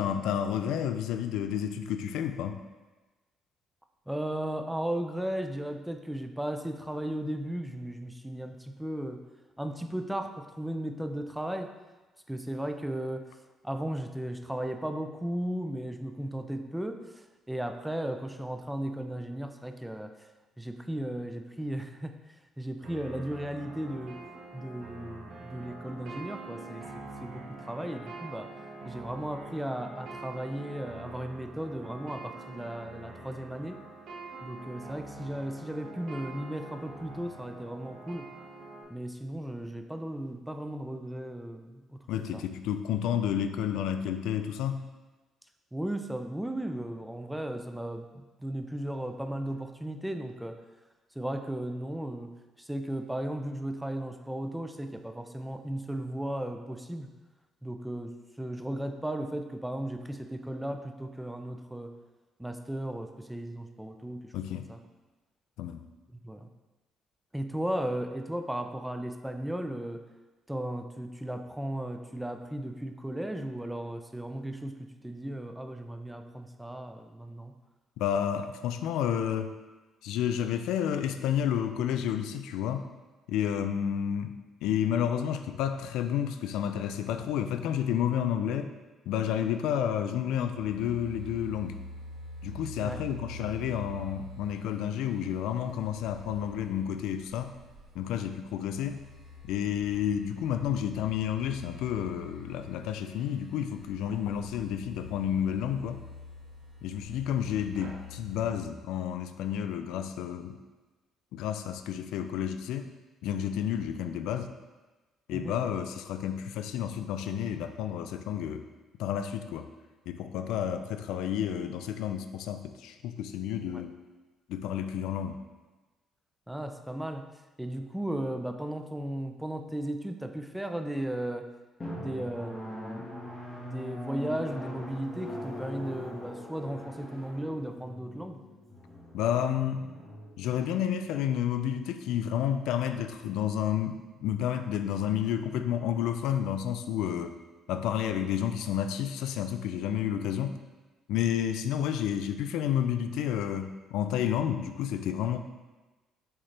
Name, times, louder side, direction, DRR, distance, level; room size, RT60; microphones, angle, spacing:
voice 1, 0.0-2.6 42.1-44.9 64.3-64.7 65.6-65.8 78.0-79.5 80.0-82.9 83.3-88.7 89.1-91.8 92.4-97.5 97.9-99.0 99.4-106.0 106.8-110.6 111.3-112.9 113.2-114.5 115.3-118.7 119.0-119.7 120.1-123.9 124.5-125.4 139.1-139.8 140.4-147.4 147.7-150.6 151.1-155.4, left 9 dB, 85° left, 9 dB, 0.4 m, -30 dB
voice 2, 4.1-9.2 9.6-11.7 12.3-13.3 13.6-20.3 20.6-22.2 22.6-24.2 24.5-28.5 28.8-33.8 34.4-38.3 38.9-42.4 45.7-50.6 51.2-52.3 52.6-57.1 57.6-62.0 62.4-64.8 66.1-66.5 67.3-70.0 70.5-77.5 92.8-93.0 115.3-115.6 123.7-123.8 126.5-127.3 127.6-131.5 132.0-133.1 133.6-138.4, right 1 dB, 5° right, 6 dB, 0.5 m, -36 dB
sound 1, 22.8-38.8, right 3 dB, 70° right, 1.4 m, -45 dB
sound 2, 90.6-108.6, left 2 dB, 90° right, 1.3 m, -46 dB
Drum, 131.8-141.1, left 1 dB, 25° left, 1.8 m, -42 dB
8.0 x 3.8 x 3.3 m, 1.2 s
cardioid pair, 100°, 0 cm